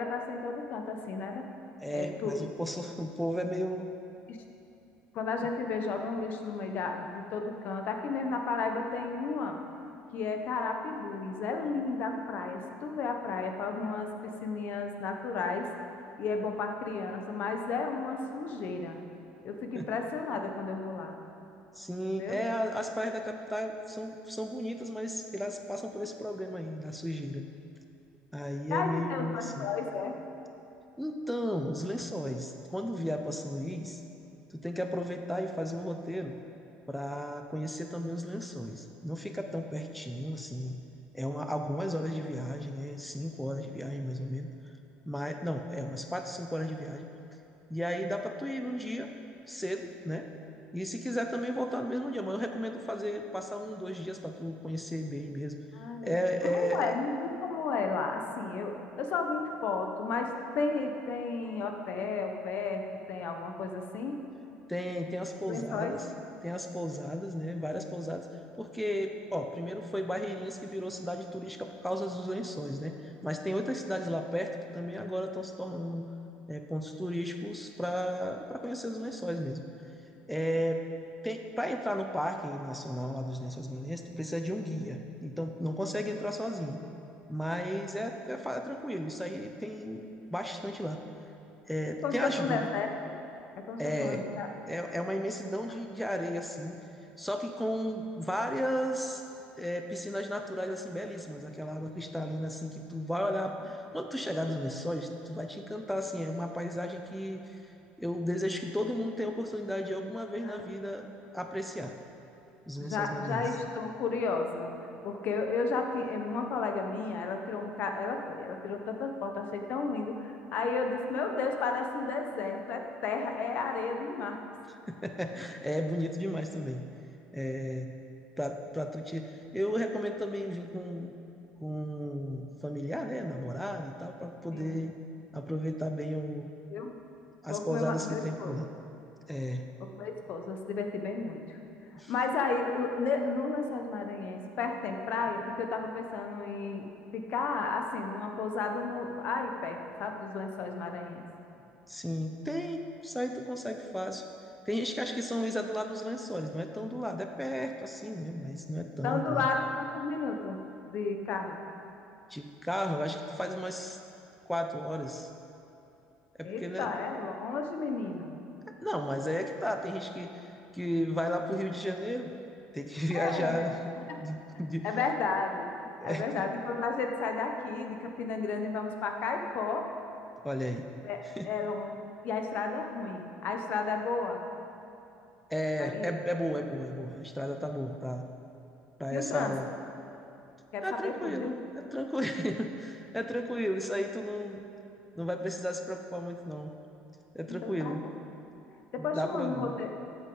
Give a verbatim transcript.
Abraça em todo canto assim, né? É, tu... mas o povo, o povo é meio... Quando a gente vê jogando bicho no meio da, de todo canto, aqui mesmo na Paraíba tem uma que é Carapibus, é linda a praia. Se tu vê a praia, para algumas piscininhas naturais e é bom para criança, mas é uma sujeira. Eu fico impressionada quando eu vou lá. Sim, é, as praias da capital são, são bonitas, mas elas passam por esse problema aí, da sujeira. Aí é ah, meio então, assim. Lençóis, é? Então, os lençóis. Quando vier para São Luís, tu tem que aproveitar e fazer um roteiro para conhecer também os lençóis. Não fica tão pertinho, assim. É uma, algumas horas de viagem, né? Cinco horas de viagem, mais ou menos. Mas, não, é umas quatro, cinco horas de viagem. E aí dá para tu ir num dia cedo, né? E se quiser também voltar no mesmo dia, mas eu recomendo fazer, passar um, dois dias para tu conhecer bem mesmo. Ah, é, como é, é... como é lá, assim, eu, eu só vi foto, mas tem, tem hotel perto, tem alguma coisa assim? Tem, tem as pousadas, tem as pousadas, né, várias pousadas, porque, ó, primeiro foi Barreirinhas que virou cidade turística por causa dos lençóis, né, mas tem outras cidades lá perto que também agora estão se tornando é, pontos turísticos para conhecer os lençóis mesmo. É, para entrar no Parque Nacional lá dos Lençóis Maranhenses, tu precisa de um guia, então não consegue entrar sozinho, mas é, é, é tranquilo, isso aí tem bastante lá. É, tem as é, é, é uma imensidão de, de areia assim, só que com várias é, piscinas naturais assim belíssimas, aquela água cristalina assim que tu vai olhar, quando tu chegar nos Lençóis, tu vai te encantar assim, é uma paisagem que eu desejo que todo mundo tenha a oportunidade de alguma vez na vida apreciar. Já, já estou curiosa, porque eu, eu já tinha, uma colega minha, ela tirou um ela, ela tirou tantas fotos, achei tão lindo. Aí eu disse, meu Deus, parece um deserto, é terra, é areia demais. É bonito demais também. É, pra, pra tu te... Eu recomendo também vir com, com familiar, né, namorado e tal, para poder aproveitar bem o... Eu? As pousadas que tem por lá. É. Ou com a esposa, se divertir bem muito. Mas aí, no Lençóis Maranhenses, perto tem praia, porque eu estava pensando em ficar, assim, numa pousada no, aí perto, sabe, dos Lençóis Maranhenses. Sim, tem, isso aí tu consegue fácil. Tem gente que acha que São Luís é do lado dos Lençóis, não é tão do lado, é perto, assim, né, mas não é tão... Então, do lado, um minuto de carro. De carro, eu acho que tu faz umas quatro horas. É porque, Eita, né? é longe, menino. Não, mas aí é que tá. Tem gente que, que vai lá pro Rio de Janeiro, tem que viajar. É, de, de... é verdade, é verdade. Quando a gente sai daqui, de Campina Grande, e vamos para Caicó. Olha aí. É, é longe. E a estrada é ruim. A estrada é boa. É, é, é boa, é boa, é boa. A estrada tá boa pra, pra essa área. É tranquilo, é tranquilo. É tranquilo. Isso aí tu não. Não vai precisar se preocupar muito, não. É tranquilo. Depois tu manda um roteiro.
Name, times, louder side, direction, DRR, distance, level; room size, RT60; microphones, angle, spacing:
voice 1, 0.0-1.5 1.9-2.5 4.3-4.4 5.1-9.6 10.1-15.7 16.2-19.0 19.4-21.1 22.2-22.4 28.7-30.2 55.8-56.2 56.5-62.8 63.1-64.2 65.5-65.9 92.0-93.1 93.5-94.5 110.4-110.7 112.8-114.7 115.0-124.4 134.5-134.8 136.7-137.0 137.5-138.5 140.0-141.6 141.9-151.2 159.0-160.6 160.9-161.6 166.4-168.4 173.1-173.7 174.8-175.7 176.0-179.8 181.0-181.2 181.4-181.9 182.2-184.4 185.8-186.1 189.1-189.5 190.7-191.5 197.5-198.1 198.9-199.9, left 4 dB, 55° left, 5 dB, 1.0 m, -33 dB
voice 2, 1.8-3.9 5.4-5.5 19.7-19.9 21.7-27.5 28.3-29.7 31.0-34.0 34.5-36.4 36.9-40.8 41.1-44.5 45.1-47.1 47.7-49.1 49.5-50.3 50.7-55.6 56.0-56.9 64.7-66.1 66.4-68.3 68.6-76.1 76.5-79.6 80.3-80.8 81.2-86.8 87.3-90.0 90.3-91.0 91.7-92.7 93.8-94.3 94.7-96.8 97.2-99.2 99.6-107.7 108.0-111.1 111.3-111.9 112.7-113.5 124.9-126.9 127.3-127.9 128.4-131.1 131.6-135.0 135.3-136.5 137.4-138.7 139.3-139.6 142.0-142.1 151.9-154.3 154.7-159.5 162.3-164.0 164.5-165.3 166.4-166.9 168.7-172.3 172.7-173.8 174.2-174.9 176.0-176.2 180.4-180.9 181.2-181.5 185.5-188.3 189.0-189.7 190.8-194.6 195.2-196.7 197.3-198.0 199.0-199.7, equal, ahead, 4 dB, 0.5 m, -34 dB
13.5 x 8.1 x 3.9 m, 2.8 s
cardioid pair, 125°, 4 cm